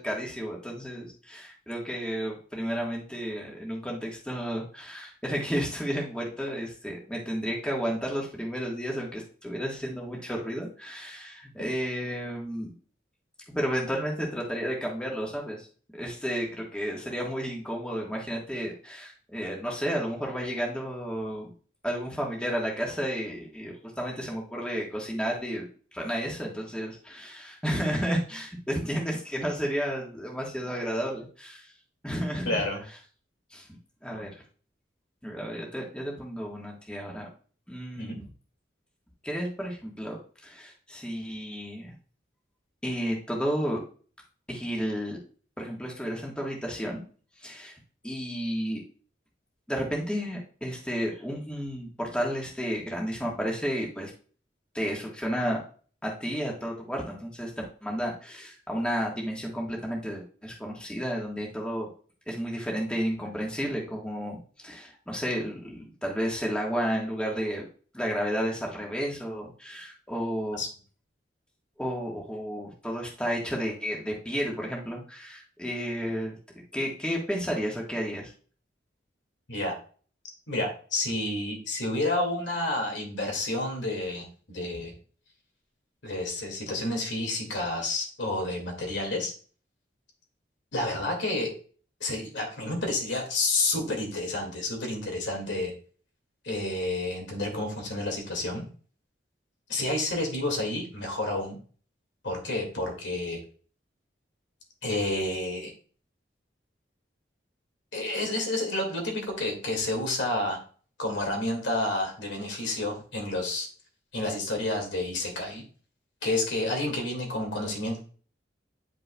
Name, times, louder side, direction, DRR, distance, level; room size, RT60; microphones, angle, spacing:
voice 1, 0.0-12.7 13.5-15.7 15.9-21.5 21.8-31.7 32.0-32.6 33.5-33.7 34.0-34.4 35.2-37.3 37.7-38.2 39.2-41.9 42.8-43.8 44.5-45.2 45.6-47.0 47.4-47.7 48.0-48.8 49.7-54.1 54.7-55.6 56.0-61.9 62.3-67.7 67.9-70.6 71.8-76.4 76.7-78.3, equal, 5° left, -2 dB, 1.3 m, -32 dB
voice 2, 32.5-32.8 34.1-34.3 38.0-38.2 70.5-70.7 79.5-79.8 80.5-84.9 86.0-89.3 90.7-91.5 92.0-95.7 96.4-98.6 99.7-101.6 102.2-103.4 104.8-105.7 107.9-110.6 111.0-113.7 114.1-115.6 116.2-118.0, left 2 dB, 85° left, 3 dB, 2.1 m, -30 dB
9.4 x 5.3 x 2.2 m, 0.42 s
head